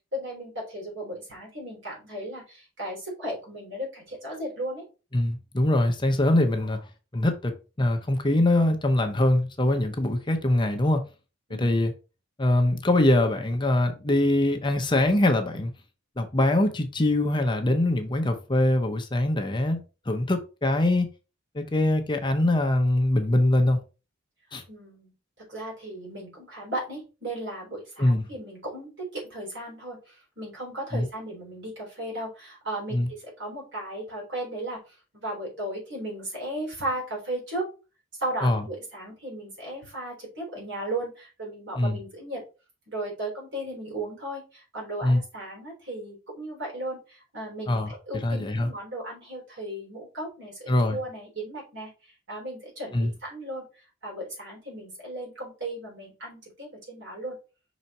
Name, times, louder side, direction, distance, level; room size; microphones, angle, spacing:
voice 1, 0.1-4.8 11.5-11.7 24.7-37.7 38.2-42.4 42.9-53.7 54.0-57.4, right 1 dB, 60° right, 3.8 m, -36 dB
voice 2, 5.1-6.8 7.1-11.0 11.6-11.9 12.4-15.7 16.2-21.1 21.5-23.8 24.5-24.6 28.0-28.3 30.9-31.1 32.9-33.1 38.4-38.6 41.8-42.0 45.0-45.2 47.7-48.7 50.7-51.0 52.9-53.1, left 1 dB, 25° left, 0.7 m, -23 dB
5.6 x 4.0 x 4.2 m
head